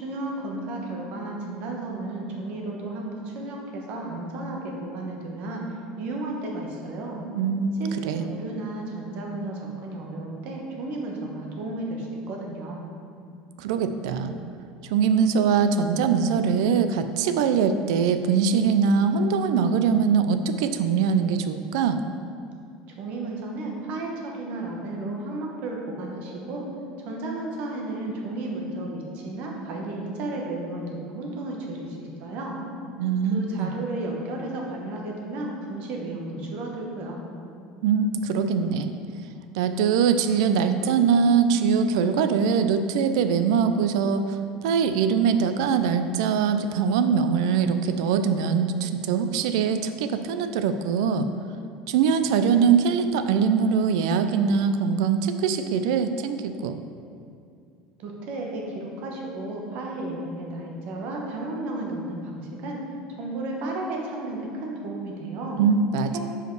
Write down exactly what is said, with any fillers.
중요한 검사 결과나 진단서는 종이로도 함께 출력해서 안전하게 보관해두면 유용할 때가 있어요. 음, 시스템 그래. 오류나 전자문서 접근이 어려울 땐 종이 문서가 도움이 될 수 있거든요. 그러겠다. 종이 문서와 전자 문서를 같이 관리할 때 분실이나 혼동을 막으려면 어떻게 정리하는 게 좋을까? 종이 문서는 파일 처리나 라벨로 항목별로 보관하시고, 전자문서에는 종이 문서 위치나 관리 일자를 메모해두면 혼동을 줄일 수 있어요. 두 아, 자료를 연결해서 관리하게 되면 분실 위험도 줄어들고요. 음, 그러겠네. 나도 진료 날짜나 주요 결과를 노트 앱에 메모하고서 파일 이름에다가 날짜와 병원명을 이렇게 넣어두면 진짜 확실히 찾기가 편하더라고. 중요한 자료는 캘린더 알림으로 예약이나 건강 체크 시기를 챙기고. 노트 앱에 기록하시고 파일 이름에 날짜와 병원명을 넣는 방식은 정보를 빠르게 찾는 데 큰 도움이 돼요. 음, 맞아.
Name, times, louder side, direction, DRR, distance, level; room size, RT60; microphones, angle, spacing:
voice 1, 0.0-5.6 6.0-7.3 7.8-12.8 22.9-26.7 27.0-32.6 33.3-37.2 58.0-62.8 63.2-65.6 66.1-66.2, right 2 dB, 55° right, 0 dB, 1.1 m, -33 dB
voice 2, 7.4-8.2 13.6-14.4 14.8-22.0 33.0-33.7 37.8-38.9 39.5-51.3 51.9-56.8 65.6-66.2, right 6 dB, 90° right, 9 dB, 0.4 m, -22 dB
5.2 x 4.9 x 4.6 m, 2.4 s
cardioid pair, 155°, 3 cm